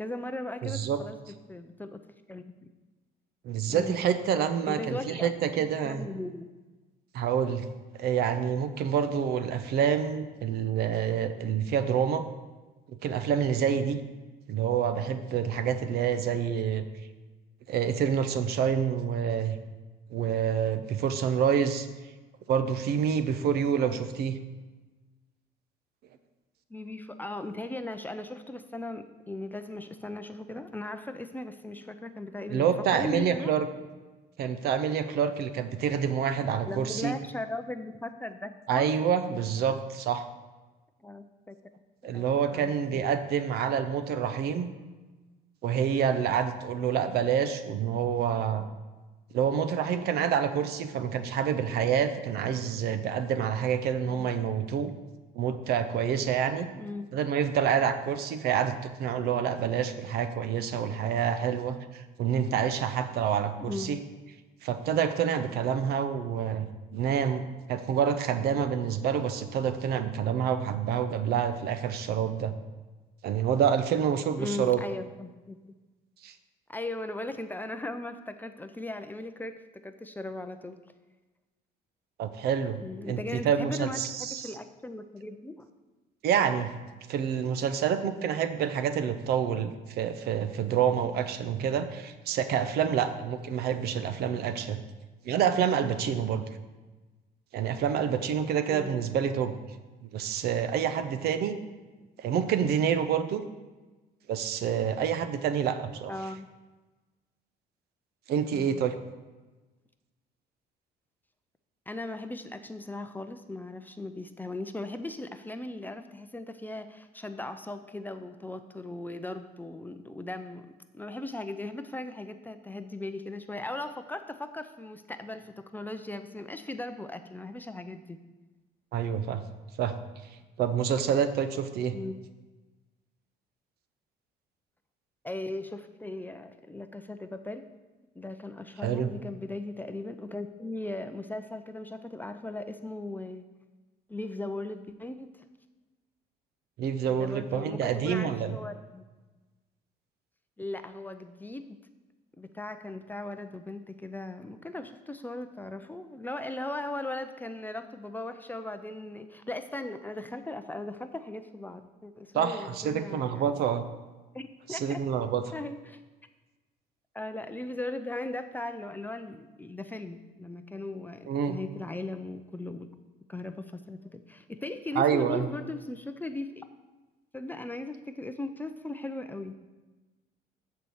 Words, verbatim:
كذا مرة بقى كده كنت خلاص بالظبط. بت- بتلقط الكلام. بالذات الحتة لما انت كان في دلوقتي حتة كده. هقول لك يعني ممكن برضو الافلام ال- اللي فيها دراما، ممكن الافلام اللي زي دي، اللي هو بحب الحاجات اللي هي زي Eternal Sunshine و و Before Sunrise، برضو في مي Before You لو شفتيه. بيبي ف... اه متهيألي انا ش... انا شفته، بس انا يعني لازم أش... استنى اشوفه كده. انا عارفة الاسم بس مش فاكرة كان بتاع ايه اللي هو بالظبط. بتاع فكرني بيه إيميليا كده. كلارك. كان بتاع إيميليا كلارك اللي كانت بتخدم واحد على لما بقول لها كرسي. الشراب اللي فسد ده، صح؟ أيوه بالظبط صح. اه فاكرة. اللي اه هو كان عرفته. بيقدم على الموت الرحيم، وهي اللي قعدت تقول له لا بلاش، وإن هو اللي هو موت الرحيم كان قاعد على كرسي فما كانش حابب الحياة، فكان عايز بيقدم على حاجة كده إن هم يموتوه موت كويسة يعني، مم. بدل ما يفضل قاعد على الكرسي. فهي قعدت تقنعه اللي هو لا بلاش، والحياة كويسة والحياة حلوة، وإن أنت عايشها حتى لو على مم. الكرسي. فابتدى يقتنع بكلامها، وإن هي كانت مجرد خدامة بالنسبة له، بس ابتدى يقتنع بكلامها وحبها، وجاب لها في الآخر الشراب ده. يعني هو ده الفيلم مشهور مم. بالشراب. ايوه فهمت. ايوه انا بقولك انت، انا اول ما افتكرت قلت لي على ايميلي كيرك افتكرت الشراب على طول. طب حلو. مم. انت أنت كده طيب بتحب الرومانسي، ما بتحبش مسلسل الاكشن والحاجات دي؟ يعني في المسلسلات ممكن احب الحاجات اللي تطول في في في دراما واكشن وكده، بس كافلام لا، ممكن ما احبش الافلام الاكشن. يعني افلام الباتشينو برضه، يعني افلام الباتشينو كده كده مم. بالنسبه لي توب. بس اي حد تاني ممكن دينيرو برضه، بس اي حد تاني لا بصراحه. اه. انت ايه طيب؟ انا ما بحبش الاكشن بصراحه خالص، ما اعرفش، ما بيستهونيش. ما بحبش الافلام اللي عرفت تحس انت فيها شد اعصاب كده وتوتر وضرب و- ودم. ما بحبش الحاجات دي. بحب اتفرج على حاجات تهدي بالي كده شويه، او لو فكرت افكر في مستقبل في تكنولوجيا، بس ما يبقاش في ضرب وقتل. ما بحبش الحاجات دي. ايوه فاهم. فاهم. طب مسلسلات طيب شفت ايه؟ مم. إيه شفت إيه؟ لا كاسا دي بابيل. ده كان حلو. اشهرهم، دي كان بدايتي تقريبا. وكان في مسلسل كده مش عارفه تبقى عارفه ولا، اسمه ليف ذا وورلد بيهايند. ليف ذا ده وورلد برضو بوينت ده ممكن تكون قديم ولا عارف لا؟ هو. لا هو جديد. بتاع كان بتاع ولد وبنت كده، ممكن لو شفتوا صوره تعرفوا. اللي هو اللي هو هو الولد كان علاقته بباباه وحشه، وبعدين لا استنى، انا دخلت الأف... انا دخلت الحاجات في بعض. كان صح، اسمه حسيتك كنا ملخبطه. حسيتك ملخبطه. آه لا، ليف ذا وورلد بيهايند ده بتاع اللي هو اللي هو ال- ده فيلم لما كانوا في امم. نهاية العالم وكله الكهرباء فصلت وكده. التاني كان اسمه ايوه ليف ايوه. برضه، بس مش فاكرة ليف ايه. تصدق انا عايزة افتكر اسمه، مسلسل حلو قوي.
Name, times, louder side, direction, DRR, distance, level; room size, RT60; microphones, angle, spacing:
voice 1, 0.0-2.0 2.3-2.7 3.7-4.0 4.7-5.3 5.6-6.5 23.8-24.1 26.7-33.5 36.6-38.9 41.0-41.6 42.1-43.1 54.1-54.3 56.7-57.1 63.6-63.9 74.4-75.6 76.7-80.8 82.8-85.7 98.7-99.0 106.1-106.5 108.5-108.8 111.9-120.6 120.9-128.2 131.9-132.3 135.2-137.6 138.2-143.4 144.1-145.3 147.1-149.0 150.6-151.6 152.4-163.5 164.3-165.0 165.5-166.0 167.1-172.9 173.3-176.6 177.3-179.5, left 2 dB, 10° left, 8 dB, 0.5 m, -38 dB
voice 2, 0.6-1.0 3.4-6.1 7.1-7.7 8.0-12.2 13.0-14.0 14.5-16.8 17.7-19.6 20.1-21.9 22.5-24.4 32.5-33.7 34.4-37.1 38.7-40.2 42.0-44.7 45.6-48.7 49.3-54.9 55.4-56.7 57.1-64.0 64.6-67.4 67.7-72.5 73.2-74.8 76.2-76.3 82.2-82.8 83.1-84.5 86.2-86.7 87.1-94.8 95.2-96.4 97.5-99.5 100.1-101.6 102.2-103.4 104.3-106.1 108.3-108.9 128.9-129.4 129.8-129.9 130.6-132.0 138.8-139.1 146.8-148.6 162.3-163.8 164.7-165.4 171.3-171.6 175.0-175.5, right 8 dB, 70° right, 11 dB, 0.7 m, -27 dB
7.8 x 4.3 x 7.0 m, 1.2 s
cardioid pair, 110°, 17 cm